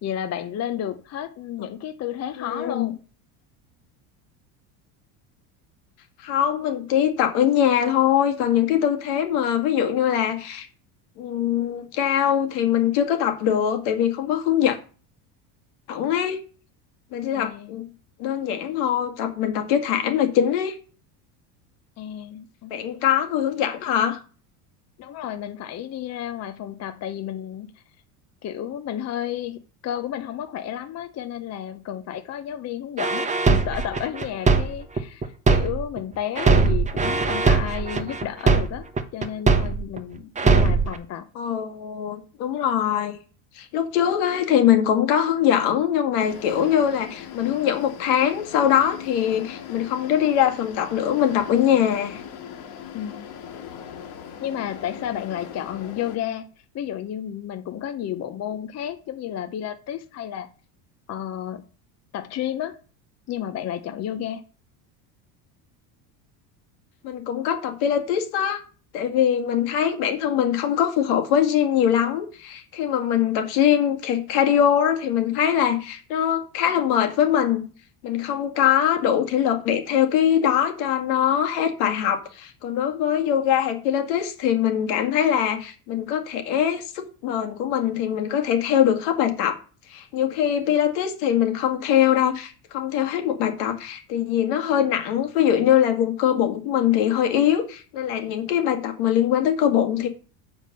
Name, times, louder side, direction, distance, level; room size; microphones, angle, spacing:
voice 1, 0.0-3.0 17.4-17.8 22.0-22.7 25.0-27.8 28.4-38.9 39.1-41.3 52.9-53.3 54.4-56.5 56.7-60.5 61.1-61.6 62.1-62.8 63.3-64.4, left 10 dB, 35° left, 0.7 m, -32 dB
voice 2, 2.4-2.9 6.2-10.7 11.2-14.8 15.9-16.4 17.1-17.9 18.2-20.8 22.7-24.2 41.4-43.2 43.5-52.2 67.0-68.6 68.9-77.7 78.0-89.6 89.9-100.1, left 9 dB, 80° left, 2.0 m, -22 dB
sound 1, 33.0-36.0 36.4-40.0 40.4-41.0, right 4 dB, 15° right, 0.9 m, -20 dB
sound 2, 46.2-56.2, left 8 dB, 60° left, 1.9 m, -40 dB
7.2 x 5.3 x 6.6 m
supercardioid pair, 120°, 44 cm